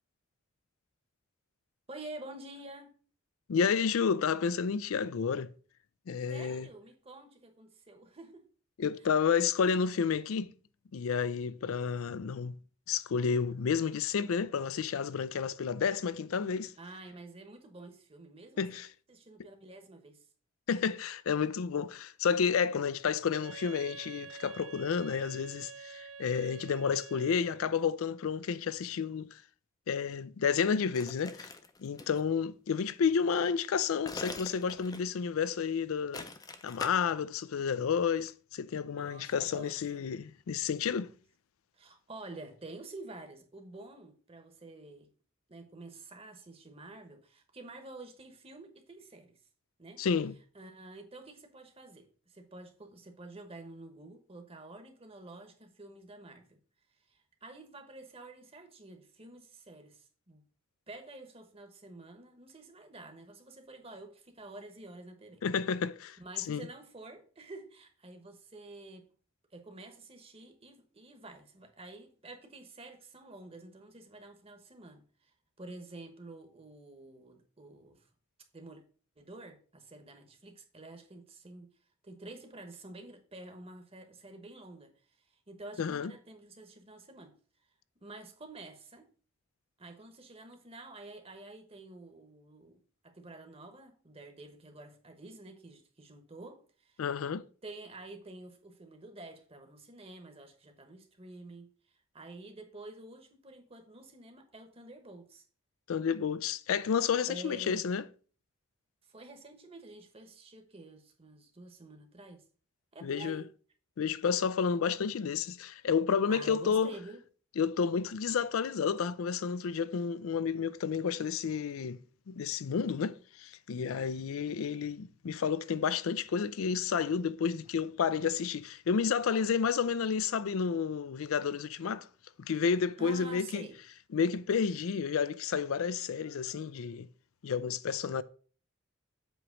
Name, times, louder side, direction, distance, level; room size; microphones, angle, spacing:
voice 1, 1.9-2.9 6.3-8.5 9.0-9.1 16.8-18.7 19.1-20.2 39.0-40.1 41.7-45.1 45.5-49.4 49.8-50.0 50.5-56.6 57.1-60.4 60.9-65.4 66.2-69.1 69.5-75.3 75.6-78.1 78.5-78.8 79.2-81.7 82.0-84.9 85.5-87.3 88.0-89.1 89.8-97.0 97.6-105.4 107.3-107.8 109.0-112.4 112.9-113.5 116.3-117.2 133.0-133.8, right 2 dB, 25° right, 1.1 m, -49 dB
voice 2, 3.5-5.5 6.1-6.7 8.8-10.5 10.9-12.6 12.9-16.7 18.6-18.9 20.7-29.4 29.9-31.5 31.8-36.3 36.6-41.1 50.0-50.3 65.4-66.2 66.5-66.7 85.8-86.1 97.0-97.5 105.9-108.0 113.0-113.4 114.0-116.9 117.6-122.0 122.3-132.1 132.4-133.7 134.1-137.1 137.4-138.2, left 6 dB, 75° left, 0.4 m, -31 dB
Wind instrument woodwind instrument, 23.4-27.9, right 6 dB, 85° right, 0.6 m, -48 dB
sound 1, 30.9-32.2 34.1-35.2 36.1-36.9, left 3 dB, 20° left, 0.5 m, -43 dB
7.9 x 3.0 x 6.1 m
head